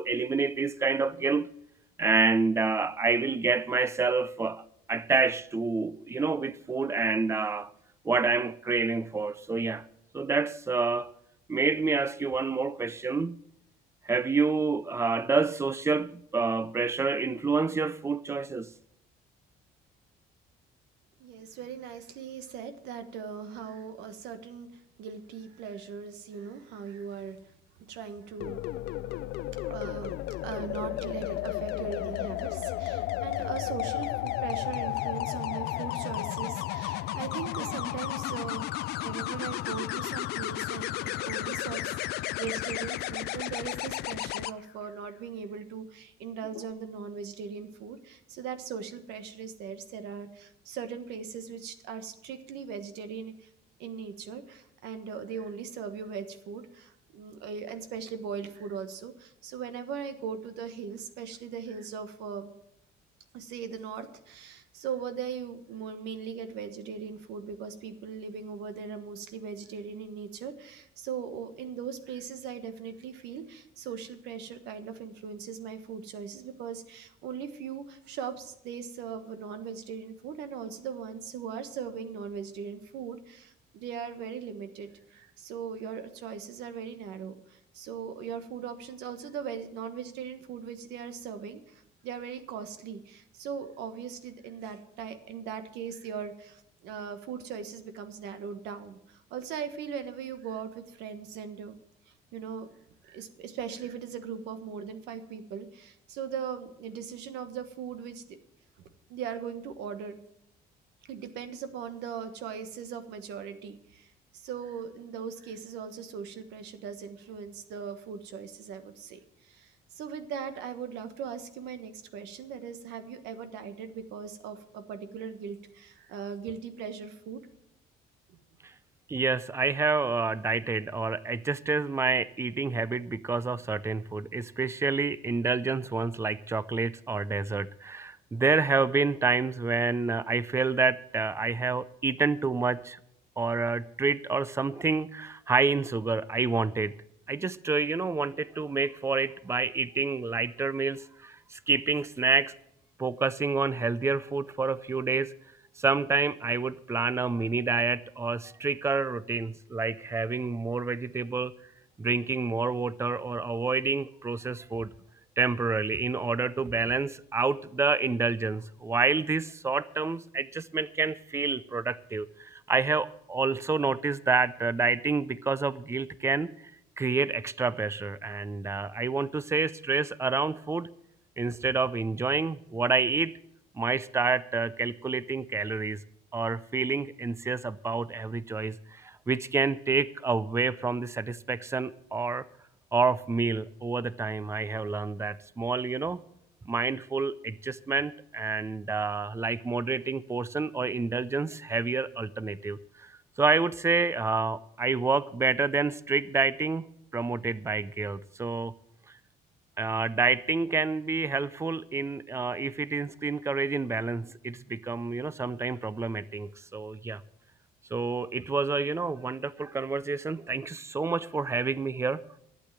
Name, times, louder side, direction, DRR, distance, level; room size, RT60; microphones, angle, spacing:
voice 1, 0.0-1.5 2.0-4.6 4.9-7.7 8.0-9.8 10.1-11.1 11.5-13.4 14.0-18.7 129.1-143.0 143.4-146.9 147.3-152.5 153.0-155.3 155.8-161.5 162.0-164.9 165.4-176.5 177.0-180.9 181.4-183.3 183.7-186.0 186.3-192.4 192.9-196.2 196.6-203.1 203.4-206.9 207.1-208.7 209.8-217.2 217.9-222.2, right 4 dB, 15° right, 17 dB, 0.5 m, -28 dB
voice 2, 21.2-27.5 27.9-28.6 29.7-53.5 53.8-62.5 63.3-101.7 102.1-102.7 103.0-108.4 109.1-110.2 111.1-127.5 128.3-128.4, right 7 dB, 90° right, 9 dB, 1.4 m, -39 dB
sound 1, 28.4-44.5 46.4-46.7, left 15 dB, 75° left, 0.4 m, -33 dB
12.0 x 8.4 x 7.5 m, 0.76 s
cardioid pair, 110°, 17 cm